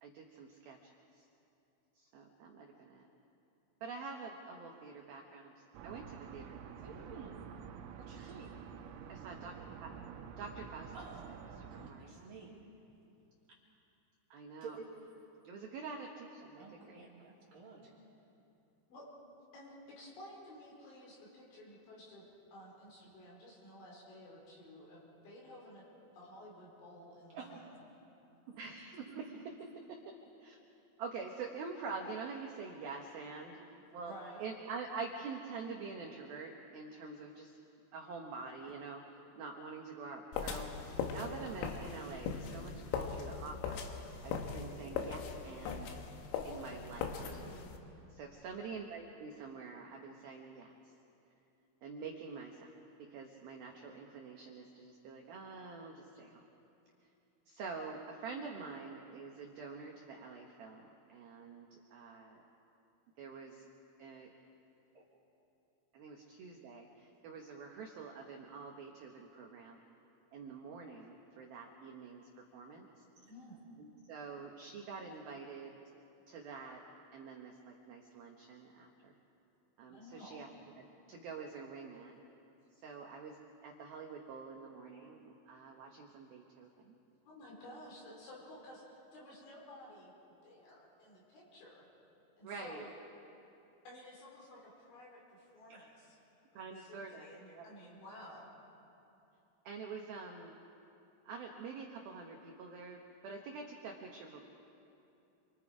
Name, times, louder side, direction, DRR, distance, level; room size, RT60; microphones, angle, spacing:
voice 1, 0.0-1.2 2.0-3.1 3.8-5.5 5.8-7.1 8.1-8.4 9.1-9.6 9.8-9.9 10.4-10.9 11.5-12.4 14.3-14.8 15.4-17.1 28.6-29.3 29.8-30.0 30.4-30.6 31.0-33.6 33.9-37.6 37.9-39.0 39.4-40.7 41.1-43.8 44.2-46.0 46.4-47.5 48.1-50.9 51.8-52.7 53.0-56.4 57.5-62.4 63.2-63.7 64.0-64.3 65.9-69.8 70.3-73.0 73.8-75.8 76.3-76.8 77.1-79.1 79.8-80.5 80.8-82.2 82.8-87.0 92.4-92.9 96.5-97.3 97.6-97.7 99.6-100.6 101.2-104.5, right 4 dB, 70° right, 1 dB, 2.3 m, -46 dB
sound 1, 5.7-11.9, right 7 dB, 90° right, 3.7 m, -49 dB
voice 2, 6.8-7.4 8.0-8.5 10.9-11.4 11.7-12.5 14.6-14.8 16.6-17.9 27.3-27.6 28.5-28.6 28.9-29.2 43.5-43.6 47.2-47.6 64.9-65.0 95.8-95.9, right 5 dB, 50° right, -4 dB, 3.3 m, -50 dB
voice 3, 19.5-22.2 22.5-25.8 26.1-27.6 34.0-34.5 73.1-73.6 79.9-80.4 87.3-90.1 90.4-91.9 92.4-92.9 93.9-96.2 96.5-98.5, left 1 dB, 65° left, -4 dB, 7.4 m, -53 dB
sound 2, 40.3-47.8, left 6 dB, 80° left, 4.0 m, -40 dB
29.0 x 24.5 x 4.9 m, 2.8 s
omnidirectional pair, 5.9 m